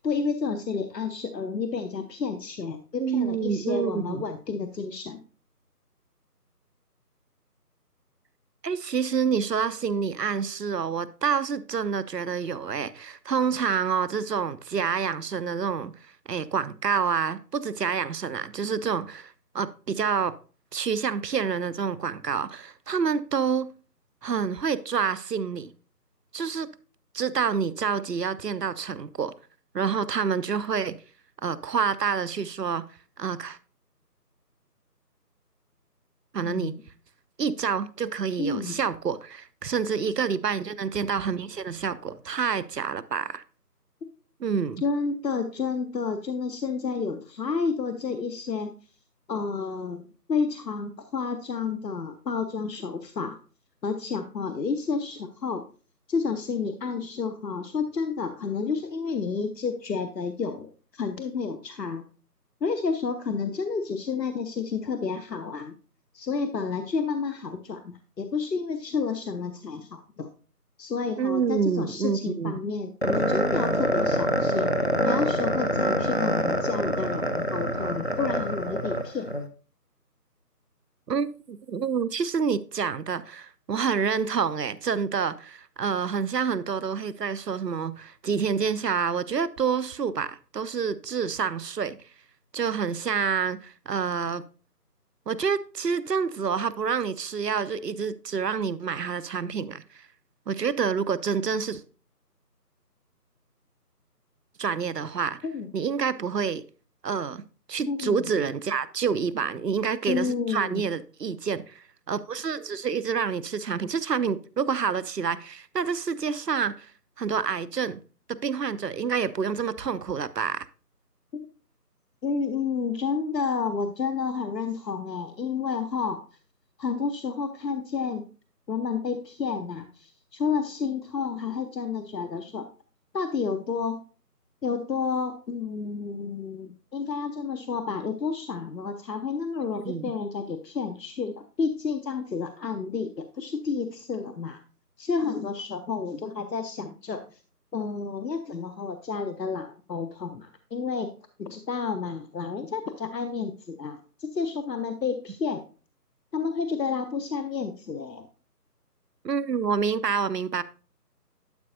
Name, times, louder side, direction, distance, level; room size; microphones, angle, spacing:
voice 1, 0.0-5.2 36.4-36.8 38.4-38.8 44.8-48.7 49.3-50.0 50.3-53.4 53.8-55.6 56.1-62.0 62.6-65.7 66.1-70.3 70.8-74.7 75.0-79.3 105.4-105.7 107.9-108.5 110.1-110.8 122.2-126.2 126.8-128.2 128.7-132.7 133.1-134.0 134.6-144.6 145.0-147.4 147.7-151.1 151.4-155.6 156.3-158.3, left 5 dB, 80° left, 0.8 m, -30 dB
voice 2, 3.0-4.2 8.6-15.9 16.3-20.4 20.7-23.7 24.2-25.7 26.3-26.7 27.1-29.3 29.7-31.0 31.4-32.8 33.2-33.6 36.3-36.7 37.4-43.4 44.4-44.8 71.2-72.5 81.1-92.0 92.5-94.4 95.3-99.8 100.5-101.8 104.6-105.4 105.7-106.6 107.0-107.4 107.7-116.9 117.2-118.0 118.3-120.7 139.8-140.0 159.2-160.6, right 6 dB, 80° right, 0.6 m, -28 dB
sound 1, 73.0-79.4, equal, 40° left, 0.6 m, -25 dB
11.5 x 5.2 x 2.6 m
figure-of-eight pair, 170°, 49 cm